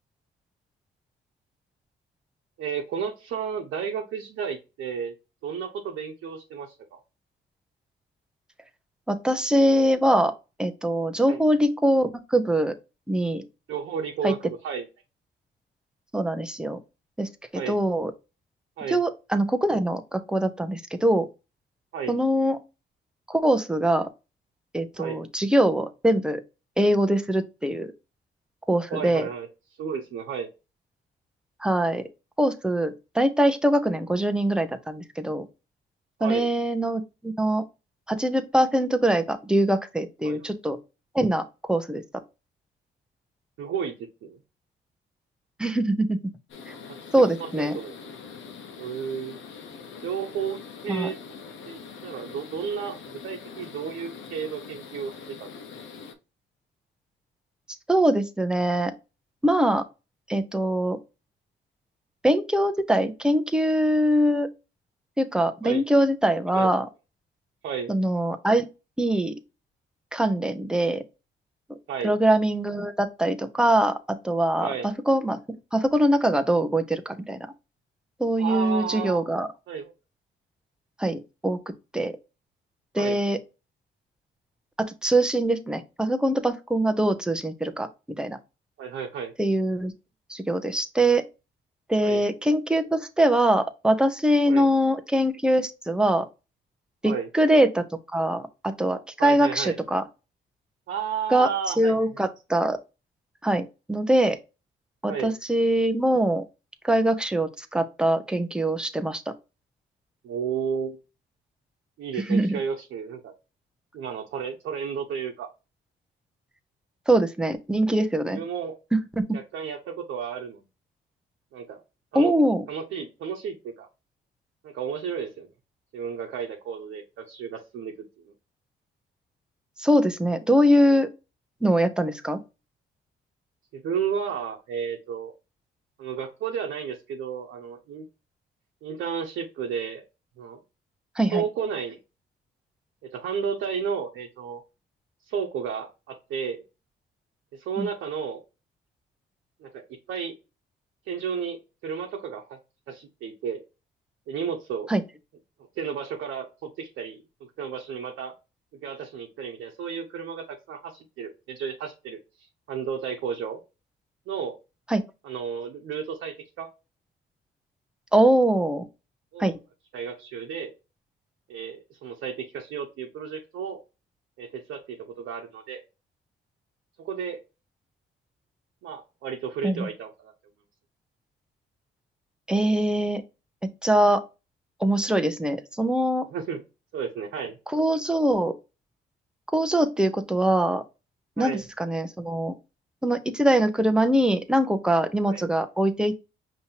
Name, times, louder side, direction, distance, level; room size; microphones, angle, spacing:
voice 1, 2.6-5.1 5.4-7.0 11.3-11.4 13.7-14.8 17.5-17.8 18.8-19.0 21.9-22.1 25.0-25.2 28.9-29.5 29.8-30.5 36.2-36.5 40.2-40.4 43.6-43.9 44.2-44.4 47.4-48.0 48.8-49.4 50.0-50.6 50.8-51.2 51.7-53.0 53.2-55.5 65.6-65.8 66.5-66.7 67.6-67.9 71.9-72.2 74.6-74.9 78.4-79.2 79.7-79.9 83.0-83.2 88.8-89.3 92.0-92.2 94.5-94.7 97.0-97.3 99.2-99.8 100.9-102.3 105.1-105.3 110.2-111.0 112.0-113.3 113.9-115.5 118.3-118.8 119.3-120.6 121.5-121.8 122.1-122.3 122.7-123.9 124.6-125.5 125.9-127.9 133.7-135.3 136.0-138.0 138.8-140.0 140.4-140.6 141.3-142.0 143.1-144.6 145.3-146.6 147.5-148.4 149.6-150.3 151.1-152.6 152.9-153.6 154.3-154.9 155.6-157.2 157.6-158.3 158.8-162.2 162.7-163.6 164.3-164.6 165.2-166.7 169.3-169.5 169.9-170.7 171.5-173.8 174.4-175.8 177.0-177.4 178.8-180.3 186.3-186.6 186.9-187.6 191.4-191.6 195.3-195.5, right 7 dB, 75° right, 0.9 m, -32 dB
voice 2, 9.1-10.3 10.6-12.8 13.1-13.4 14.2-14.3 16.1-16.8 17.2-17.3 17.7-18.1 18.9-21.3 22.1-22.6 23.3-24.1 24.7-26.4 26.8-27.9 28.7-29.3 31.6-32.0 32.4-35.5 36.2-37.6 38.1-40.8 41.1-42.0 45.6-46.2 46.7-46.8 47.1-47.8 50.9-51.1 57.9-58.9 59.4-59.8 60.3-61.0 62.2-64.5 65.2-66.8 67.9-68.7 69.0-69.3 70.1-71.0 72.0-75.4 75.7-77.4 78.2-79.5 81.0-81.6 81.9-82.1 82.9-83.4 84.8-88.4 89.4-89.9 90.3-91.2 91.9-96.3 97.0-97.8 98.1-100.0 101.3-101.5 101.8-102.8 103.4-104.4 105.0-106.4 106.8-109.3 112.3-112.6 117.1-118.4 118.9-119.2 122.1-122.6 129.8-131.1 131.6-132.4 141.2-141.4 147.8-147.9 154.9-155.0 164.9-165.0 168.1-168.8 169.4-169.6 179.6-179.9 182.5-183.2 183.6-184.2 184.8-186.3 187.7-188.5 189.5-190.8 191.4-192.5 193.0-196.1, right 1 dB, 5° right, 0.7 m, -23 dB
sound 1, 46.5-56.1, left 5 dB, 75° left, 0.9 m, -43 dB
5.3 x 3.0 x 2.8 m
cardioid pair, 90°, 20 cm